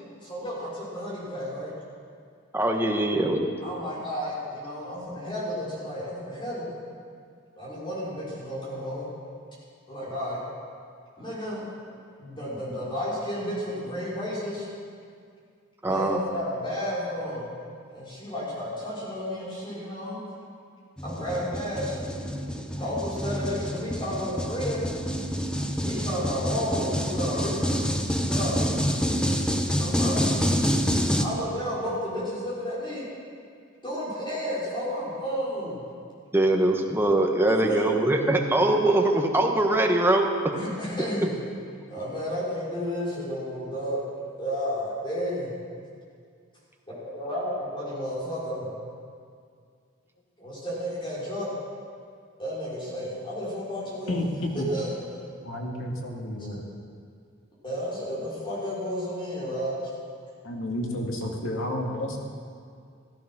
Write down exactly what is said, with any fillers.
Oh yeah, yeah, yeah. I'm like, all right, you know, I'm from Hamilton tonight. I'm from Hamilton. I mean, one of the bitches gonna come over. I'm like, all right, nigga, the the, the light skinned bitch with the green bracelets. Um. Got the bathroom, and she like started touching on me and shit, you know. I'm grabbing ass. Almost said this to me talking about the friend. He talking about oh, you know, I looked down, both the bitches looking at me. Throw the pants, oh my phone. Yeah, it was fuck. That nigga over, over, over ready, bro. Oh man, I can't do this shit no more, dog. God damn. I'm a funny motherfucker. Once that nigga got drunk, that nigga say, how the fuck about you with me? Why you can't tell me this? Man, I said, what the fuck that goes on here, bro? I know you think it's so clear. I don't know.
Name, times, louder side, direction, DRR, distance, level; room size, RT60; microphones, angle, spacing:
voice 1, 0.2-1.7 2.7-2.8 3.6-6.6 7.6-9.1 9.9-10.4 11.2-11.7 12.2-14.7 15.8-20.2 21.0-22.0 22.8-24.8 25.8-27.6 28.2-28.9 29.8-30.2 31.2-33.0 33.8-35.8 37.7-37.8 40.5-41.3 41.9-44.0 44.4-45.5 46.9-48.8 50.4-51.5 52.4-54.1 54.6-54.9 57.6-59.8, equal, 25° left, -8 dB, 5.4 m, -32 dB
voice 2, 2.5-3.5 15.8-16.2 36.3-40.3, right 1 dB, 10° right, 2 dB, 1.3 m, -22 dB
sound 1, 21.0-31.3, equal, 5° left, 0.8 m, -27 dB
voice 3, 54.1-54.7 55.4-56.7 59.2-59.6 60.4-62.2, left 1 dB, 80° left, 0 dB, 2.2 m, -31 dB
15.0 x 14.5 x 6.2 m, 2.2 s
head